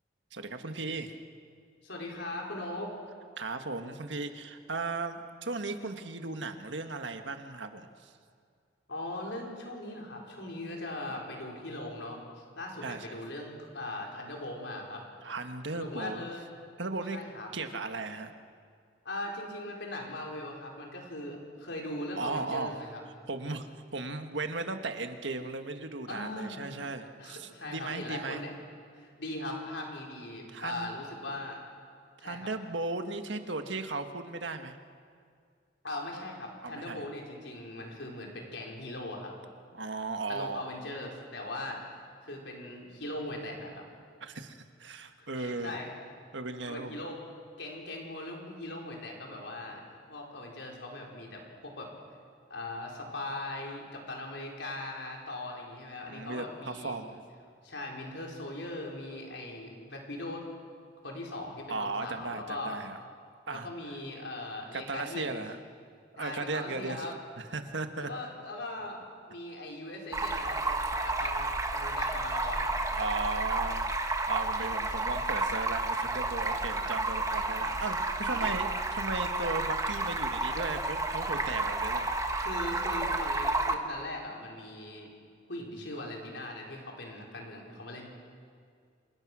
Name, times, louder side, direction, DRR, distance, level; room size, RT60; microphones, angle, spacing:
voice 1, 0.3-1.1 3.4-8.1 12.8-13.1 15.2-16.3 16.8-17.2 17.5-18.3 22.2-22.8 23.3-28.5 30.5-30.9 32.2-34.8 36.6-37.0 39.7-40.7 44.2-45.7 46.3-47.0 56.1-57.2 61.7-63.0 63.5-63.7 64.7-65.6 66.1-67.1 67.4-68.1 72.9-73.9 74.3-82.1, right 3 dB, 70° right, 7 dB, 1.5 m, -36 dB
voice 2, 1.8-2.9 8.9-15.0 15.7-16.5 17.1-17.5 19.0-23.0 26.1-26.6 27.2-28.6 28.9-31.6 32.2-32.5 35.8-39.3 40.3-41.8 42.2-43.8 45.2-45.9 46.7-47.2 47.6-49.8 50.1-51.9 52.5-57.0 57.6-60.4 61.0-62.8 63.5-65.4 66.2-67.2 68.0-69.0 69.3-70.8 71.0-72.7 77.6-77.8 78.3-78.6 82.4-85.1 85.5-88.1, left 1 dB, 70° left, 0 dB, 4.7 m, -40 dB
Stream, 70.1-83.7, right 2 dB, 15° right, 1.4 m, -31 dB
28.0 x 27.5 x 6.2 m, 2.2 s
head